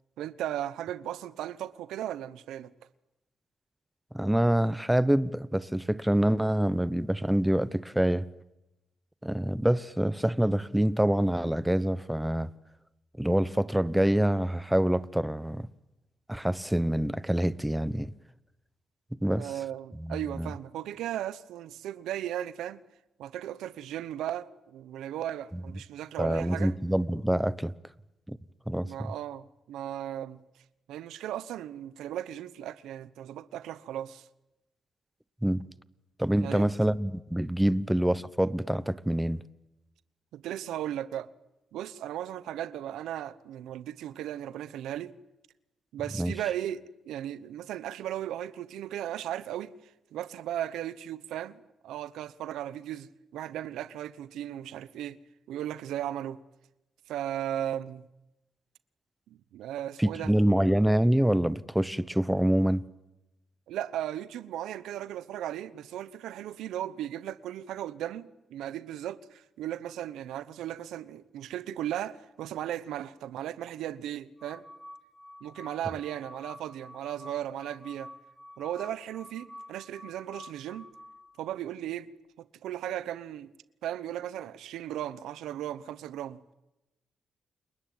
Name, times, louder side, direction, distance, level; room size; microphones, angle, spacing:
voice 1, 0.2-2.7 19.3-22.8 23.2-26.7 28.8-30.4 30.9-34.3 36.4-36.7 37.7-37.8 40.3-41.3 41.7-45.2 45.9-55.2 55.5-56.4 57.1-58.1 59.3-60.3 63.7-74.6 75.4-78.1 78.6-80.9 81.4-82.1 82.4-83.5 83.8-86.4, right 11 dB, 90° right, 0.9 m, -36 dB
voice 2, 4.1-8.3 9.2-12.5 13.2-15.7 16.3-18.1 19.2-19.5 20.0-20.5 26.2-27.7 28.3-28.4 28.7-29.1 35.4-35.6 36.2-39.4 46.2-46.3 60.0-62.8, right 1 dB, 5° right, 1.1 m, -26 dB
sound 1, 74.4-81.4, left 1 dB, 20° left, 4.6 m, -49 dB
30.0 x 20.5 x 9.5 m
cardioid pair, 70°, 0 cm